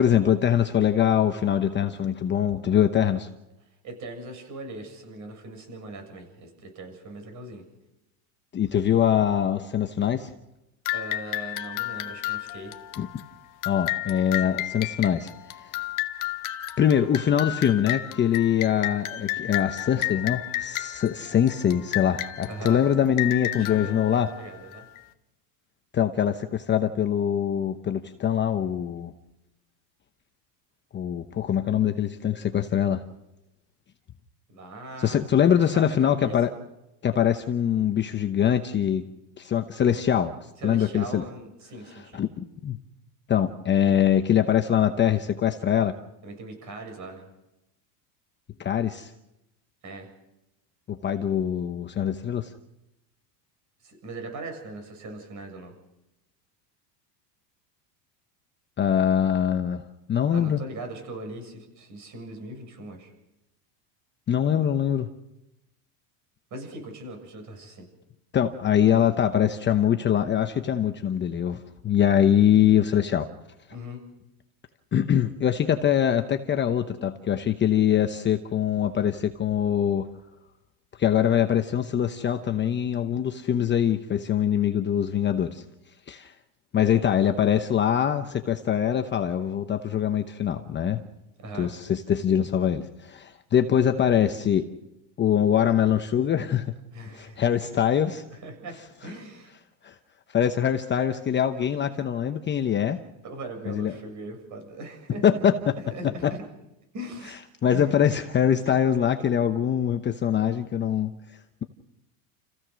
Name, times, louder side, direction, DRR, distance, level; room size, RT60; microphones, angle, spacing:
voice 1, 0.0-3.3 8.5-10.3 13.0-13.1 13.7-15.3 15.6-15.7 16.8-24.3 25.9-29.1 30.9-33.0 35.0-36.5 37.0-39.0 39.4-40.3 40.6-41.2 42.1-42.3 42.6-42.8 43.3-46.0 48.6-49.1 50.9-52.5 58.8-59.8 60.1-60.6 64.3-65.1 68.3-73.3 74.9-80.1 81.0-85.6 86.1-86.3 86.7-91.0 91.6-94.7 95.2-96.7 97.1-98.2 99.8-99.9 100.3-103.0 103.7-103.9 105.2-105.7 106.2-106.3 107.6-111.1, left 9 dB, 25° left, 7 dB, 0.9 m, -23 dB
voice 2, 3.8-7.7 10.9-12.7 22.5-22.8 23.5-24.9 34.5-35.2 35.7-36.4 40.6-42.2 46.2-47.3 49.8-50.1 53.8-55.7 60.3-63.1 66.5-67.9 73.7-74.0 91.4-91.7 96.9-97.6 98.4-99.5 103.2-105.4 105.9-106.4 106.9-107.4 107.7-107.9 108.6-108.8, right 2 dB, 35° right, 5 dB, 7.3 m, -40 dB
sound 1, 10.9-25.0, left 15 dB, 40° left, 1.4 m, -32 dB
29.5 x 15.5 x 6.3 m, 0.90 s
supercardioid pair, 140°, 48 cm